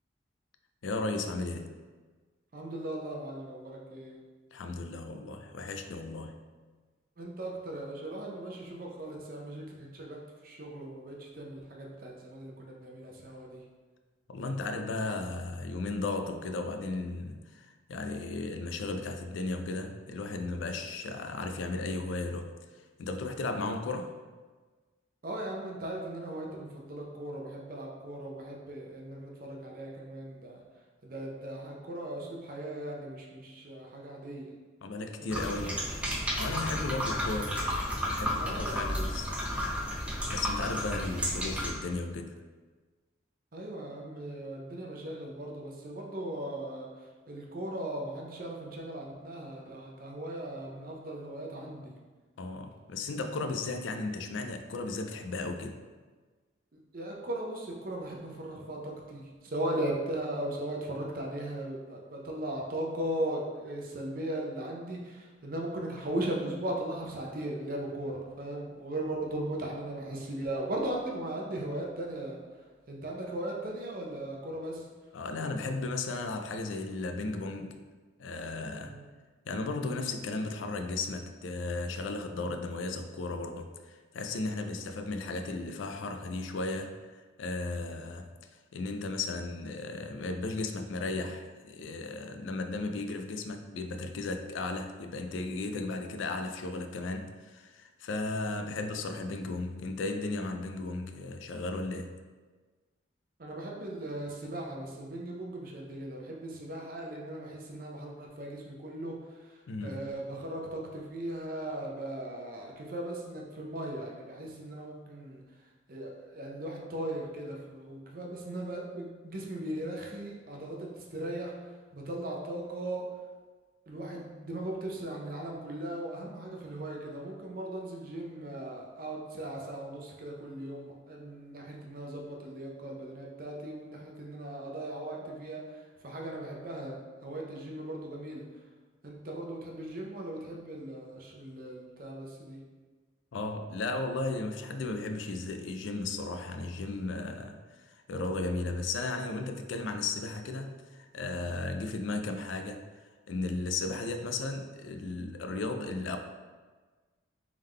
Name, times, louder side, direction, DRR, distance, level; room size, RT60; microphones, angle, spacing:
voice 1, 0.8-1.7 4.5-6.3 14.3-22.5 23.0-24.1 34.8-35.8 36.4-37.6 38.1-39.3 40.3-42.4 52.4-55.8 75.1-77.8 78.2-78.9 79.5-88.3 88.7-102.1 109.7-110.0 143.3-152.8 153.3-156.2, left 3 dB, 80° left, 6 dB, 0.4 m, -35 dB
voice 2, 2.5-4.2 7.2-13.6 25.2-30.6 31.0-34.5 35.2-35.8 36.7-37.0 38.4-39.1 43.5-51.9 56.9-72.4 72.9-74.9 78.8-79.1 103.4-115.4 115.9-123.1 123.9-137.0 137.2-138.4 139.0-142.6, right 1 dB, 50° right, -1 dB, 0.6 m, -38 dB
sound 1, 35.3-41.7, equal, 5° right, 0.4 m, -32 dB
3.6 x 3.6 x 3.2 m, 1.4 s
head